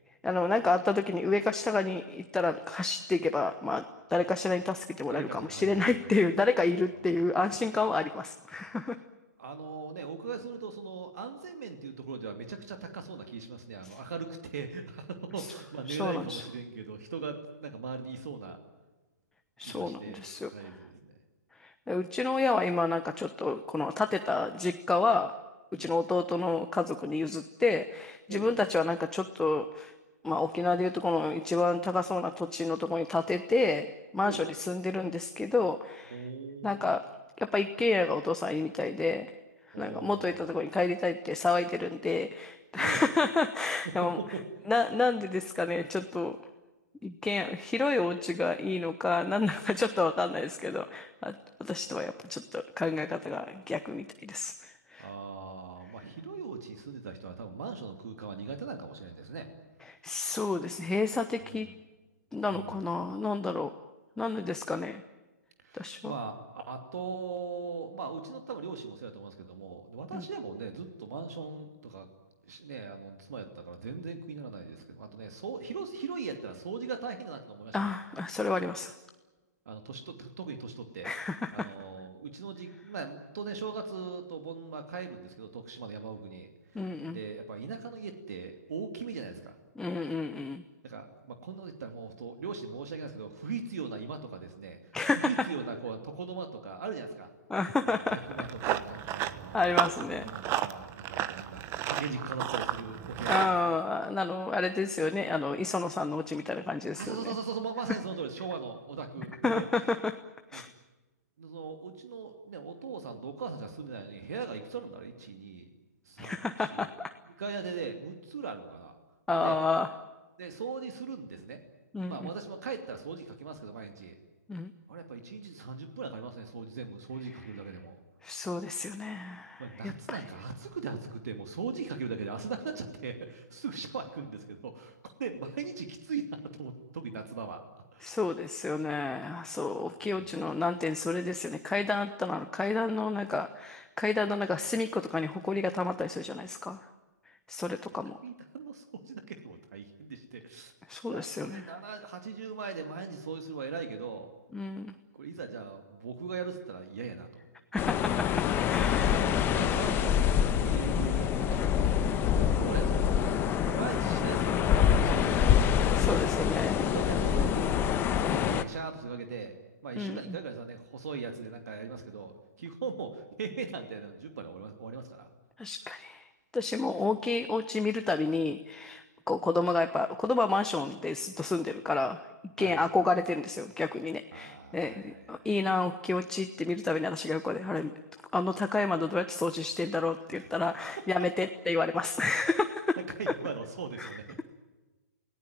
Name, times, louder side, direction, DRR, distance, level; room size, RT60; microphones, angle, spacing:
voice 1, 0.2-3.8 4.1-8.9 13.8-14.0 15.4-15.5 15.9-16.4 19.6-20.8 21.6-25.3 25.7-29.9 30.2-33.9 34.1-36.2 36.6-37.0 37.5-39.3 39.8-44.2 44.7-46.4 47.0-51.3 51.6-55.1 59.9-61.7 62.3-63.7 64.2-65.0 65.7-66.1 70.1-70.2 77.7-78.9 81.0-81.7 86.7-87.2 89.8-90.6 94.9-95.3 97.5-98.2 99.5-100.3 103.3-107.3 109.4-110.1 110.5-110.7 116.2-117.1 119.3-119.9 121.9-122.3 124.5-124.7 128.2-130.2 138.0-146.8 147.5-148.2 150.9-151.7 154.5-154.9 157.7-158.3 158.7-159.2 165.9-166.7 170.0-170.4 175.6-176.3 176.5-182.2 182.6-187.9 188.3-193.0 194.0-194.1, left 3 dB, 5° left, 7 dB, 1.0 m, -30 dB
voice 2, 5.1-5.9 9.4-18.6 19.6-20.2 20.5-21.2 25.8-25.9 28.3-28.5 34.2-34.4 36.1-36.9 39.7-40.5 42.8-43.1 43.8-44.5 55.0-59.5 61.5-61.7 62.5-62.8 65.6-72.1 72.4-77.9 79.7-81.1 81.5-89.6 90.8-94.8 95.2-97.3 98.1-103.8 106.9-109.6 110.5-110.6 111.4-115.7 116.0-116.9 117.4-119.0 119.3-119.6 120.4-121.6 122.1-124.1 124.9-128.0 129.6-137.6 137.9-138.2 140.0-140.4 148.2-150.7 151.1-154.3 155.1-157.4 159.1-165.6 166.4-169.6 169.8-175.3 182.6-182.8 184.3-185.5 190.3-190.5 193.2-194.4, right 5 dB, 65° right, 7 dB, 2.7 m, -39 dB
Run, 98.2-103.5, right 12 dB, 25° right, 1.2 m, -33 dB
sound 1, 157.8-168.6, left 9 dB, 20° left, 1.3 m, -26 dB
29.0 x 18.5 x 9.1 m, 1.2 s
figure-of-eight pair, 120°, 9 cm